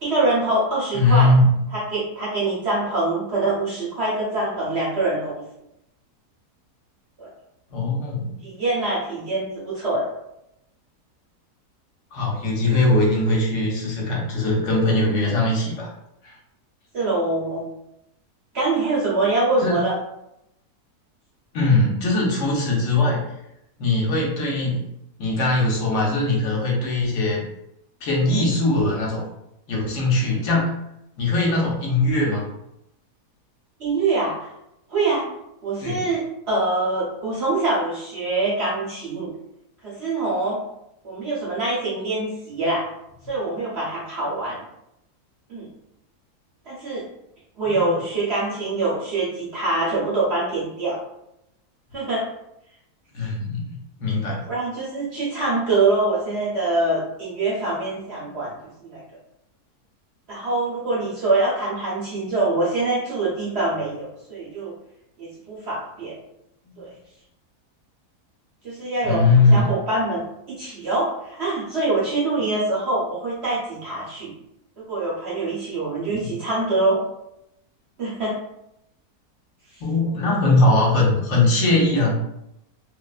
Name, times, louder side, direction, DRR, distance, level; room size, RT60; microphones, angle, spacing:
voice 1, 0.0-1.3 1.7-5.4 7.2-7.3 8.4-10.1 15.2-15.5 16.9-17.6 18.5-20.0 33.8-34.4 34.9-35.3 35.6-39.3 39.8-40.6 41.0-42.9 43.3-44.6 45.5-45.7 46.7-47.0 47.6-51.0 51.9-52.3 53.2-53.3 54.5-59.0 60.3-64.7 65.2-66.1 66.8-66.9 68.6-69.2 69.5-74.3 74.8-77.0 78.0-78.4 79.7-79.8, right 2 dB, 55° right, -7 dB, 0.8 m, -24 dB
voice 2, 0.9-1.4 7.7-8.4 12.1-15.9 16.2-16.3 19.6-19.8 21.5-23.2 23.8-24.8 25.2-27.4 28.0-29.2 29.7-30.7 31.2-32.4 35.8-36.0 47.7-48.0 53.1-54.4 58.2-58.3 66.7-66.8 69.0-69.6 76.1-76.3 79.8-82.1, left 2 dB, 65° left, -2 dB, 0.9 m, -20 dB
2.5 x 2.1 x 2.3 m, 0.82 s
omnidirectional pair, 1.7 m